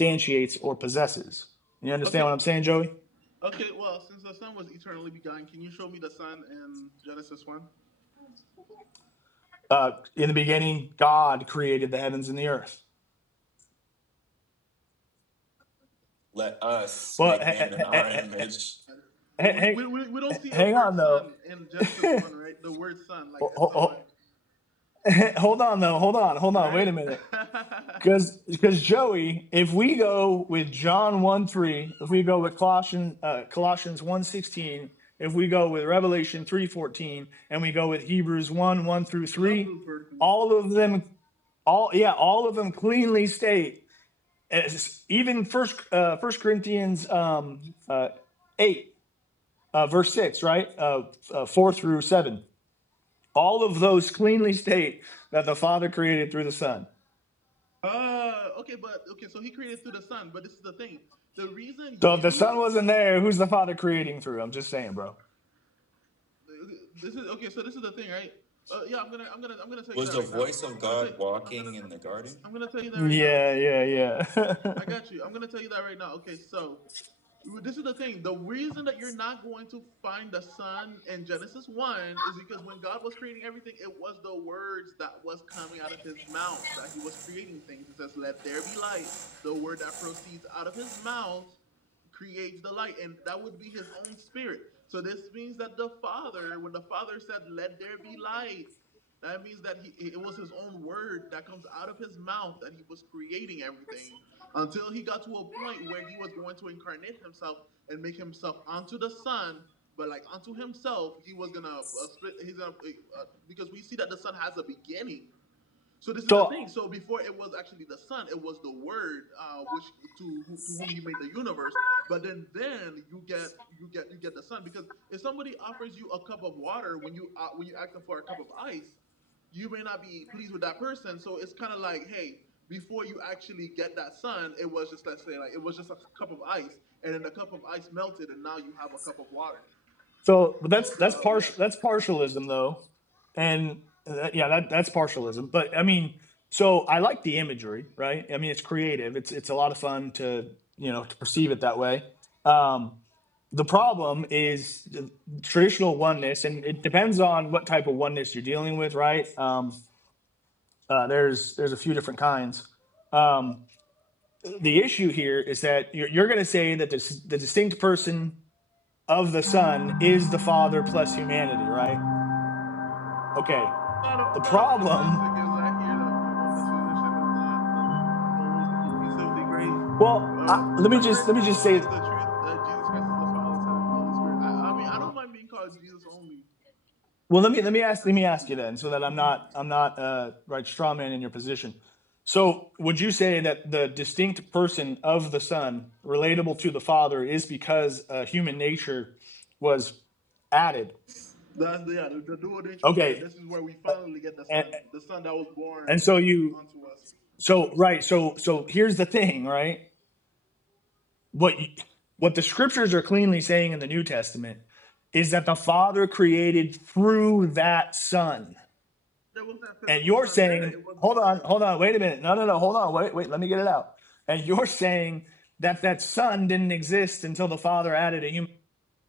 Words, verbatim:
substantiates or possesses. You understand okay. what I'm saying, Joey? Okay, well, since the Son was eternally begotten, can you show me the Son in Genesis one? Uh, in the beginning, God created the heavens and the earth. Let us but, make man in our image. Hey, we, we, we don't see hang on, though. In Genesis one, right? The word Son. Like, oh, oh, oh. Hold on, though. Hold on. Hold on. Right. Wait a minute. Because, Joey, if we go with John one three, if we go with Colossians, uh, Colossians one sixteen, if we go with Revelation three fourteen, and we go with Hebrews one one through three, all of them, all yeah, all of them cleanly state, as even First uh, First Corinthians um, uh, eight, uh, verse six, right, uh, uh, four through seven. All of those cleanly state that the Father created through the Son. Uh, okay, but okay, so he created through the Son, but this is the thing. The reason So if the Son wasn't there, who's the Father creating through? I'm just saying, bro. This is okay, so this is the thing, right? Uh, yeah, I'm gonna I'm gonna I'm gonna tell you. Was the right voice now. of God say, walking gonna, in the garden? I'm gonna tell you that right yeah, now. Yeah, yeah, yeah. I got you. I'm gonna tell you that right now. Okay, so this is the thing. The reason that you're not going to find the Son in Genesis one is because when God was creating everything, it was the words that was coming out of his mouth that he was creating things. It says, let there be light. The word that proceeds out of his mouth creates the light, and that would be his own spirit. So this means that the Father, when the Father said, let there be light, that means that he, it was his own word that comes out of his mouth that he was creating everything until he got to a point where he was going to incarnate himself and make himself onto the Son, but like unto himself, he was gonna uh, split. He's gonna uh, because we see that the Son has a beginning. So this is so, the thing. So before it was actually the Son, it was the Word, uh, which to, to whom he made the universe. But then, then you get you get you get the Son, because if somebody offers you a cup of water when you uh, when you ask them for a cup of ice, you may not be pleased with that person. So it's kind of like, hey, before you actually get that Son, it was just, let's say, like it was just a cup of ice, and then the cup of ice melted, and now you have a cup of water. So but that's that's uh, partial that's partialism though, and. Uh, yeah, that, that's partialism. But I mean, so I like the imagery, right? I mean, it's creative. It's it's a lot of fun to, you know, to perceive it that way. Um, the problem is the traditional oneness, and it depends on what type of oneness you're dealing with, right? Um, uh, there's there's a few different kinds. Um, the issue here is that you're, you're going to say that this, the distinct person of the Son is the Father plus humanity, right? Okay. The problem. Well, I, let me just let me just say. The truth that Jesus Christ is the Father, Son, and Holy Spirit. I, I mean, I don't mind being called Jesus only. Well, let me let me ask let me ask you then, so that I'm not I'm not uh, right straw man in your position. So, would you say that the distinct person of the Son, relatable to the Father, is because uh, human nature was added? That's the, yeah, the, the dual nature. Okay. This is where we finally get the Son, and, the Son that was born. And so you, unto us. so right, so so here's the thing, right? What you, what the Scriptures are cleanly saying in the New Testament is that the Father created through that Son. And you're saying, hold on, hold on, wait a minute, no, no, no, hold on, wait, wait, let me get it out. And you're saying that that Son didn't exist until the Father added a human.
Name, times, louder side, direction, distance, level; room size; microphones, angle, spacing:
voice 1, 0.0-1.5 1.8-2.9 9.7-12.8 17.2-18.2 19.4-19.8 20.5-21.2 21.8-22.2 23.4-23.9 25.0-27.2 28.0-34.9 35.2-37.3 37.5-39.7 40.2-41.0 41.7-43.7 44.5-48.1 48.6-48.8 49.7-52.4 53.3-56.8 62.0-65.1 73.0-74.8 82.2-82.3 85.8-86.0 86.6-86.8 105.6-105.7 116.3-116.5 119.7-119.8 120.8-120.9 121.7-122.0 140.3-142.8 143.4-143.8 144.1-146.1 146.5-150.5 150.8-152.0 152.4-152.9 153.5-159.8 160.9-162.7 163.1-163.6 164.4-168.3 169.1-172.0 173.3-173.7 174.4-175.2 180.0-181.8 187.3-191.7 192.3-199.9 200.5-200.9 202.8-203.2 203.9-204.0 204.5-204.6 205.9-206.6 207.4-209.8 211.3-211.7 212.2-214.6 215.1-218.5 219.9-220.7 221.0-223.8 224.3-225.2 225.6-228.5, left 1 dB, 10° left, 0.6 m, -24 dB
voice 2, 3.4-7.7 8.2-8.4 8.7-8.8 18.9-19.0 19.4-24.0 26.5-28.2 39.3-40.3 57.8-61.0 61.4-62.5 66.5-68.3 68.7-70.5 70.8-71.1 71.5-71.7 72.4-73.4 74.8-76.8 77.4-89.1 89.4-91.5 92.1-94.6 94.9-98.6 99.2-107.6 107.9-109.6 110.0-115.3 116.0-121.8 122.1-128.8 129.5-132.4 132.7-136.7 137.0-139.6 140.9-141.5 174.0-178.0 178.3-179.8 180.3-180.6 180.9-186.5 188.0-188.5 189.1-189.3 201.1-204.7 205.1-206.0 206.5-207.1 219.3-221.0, right 3 dB, 85° right, 1.6 m, -37 dB
voice 3, 16.4-18.8 69.9-72.4 140.8-141.3, right 2 dB, 30° right, 1.8 m, -32 dB
sound 1, 85.5-91.4, right 6 dB, 55° right, 4.3 m, -46 dB
sound 2, 169.4-185.1, left 5 dB, 65° left, 0.9 m, -27 dB
30.0 x 11.5 x 2.3 m
head